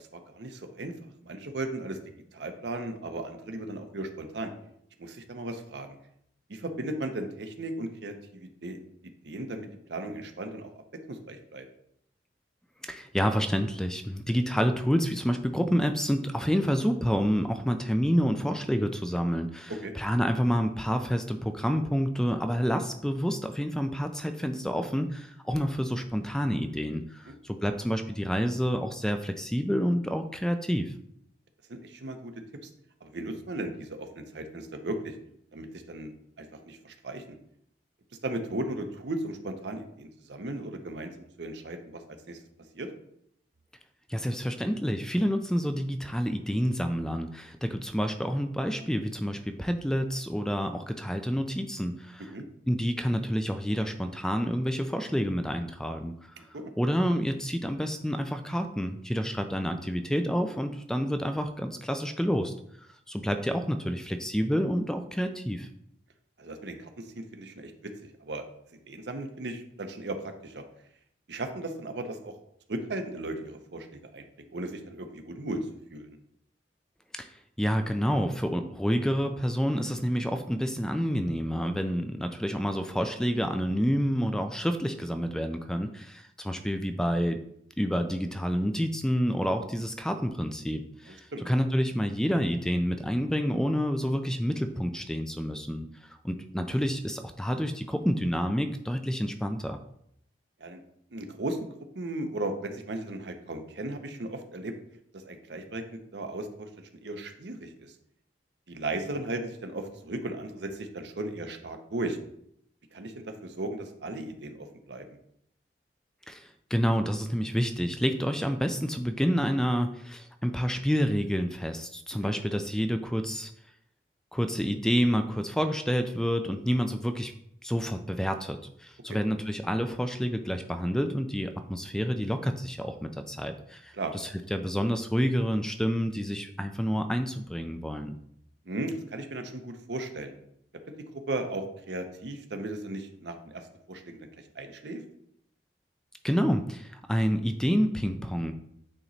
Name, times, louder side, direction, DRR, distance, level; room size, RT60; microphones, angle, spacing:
voice 1, 0.1-2.0 2.3-4.5 5.0-6.0 6.5-8.8 9.2-10.7 11.1-11.7 19.8-19.9 27.3-27.4 31.7-32.3 32.6-32.7 33.0-35.2 35.5-37.4 38.2-41.1 41.4-42.4 42.7-42.9 52.3-52.4 56.4-56.7 66.4-68.4 68.9-70.2 70.4-70.6 71.3-72.3 72.7-76.2 91.1-91.4 100.6-100.8 101.1-101.6 101.9-104.7 105.1-105.8 106.1-106.7 107.0-107.9 108.7-112.2 112.9-115.2 122.1-122.3 129.1-129.2 133.9-134.1 138.7-140.3 141.3-144.3 144.5-145.0, right 2 dB, 75° right, 6 dB, 0.8 m, -36 dB
voice 2, 12.9-30.9 44.1-52.3 52.7-56.1 56.8-62.5 63.1-65.7 77.2-77.3 77.6-87.4 87.8-95.9 96.2-99.8 116.3-123.5 124.3-127.3 127.6-138.1 146.2-148.5, equal, 5° left, 7 dB, 0.3 m, -28 dB
8.8 x 3.1 x 4.0 m, 0.71 s
head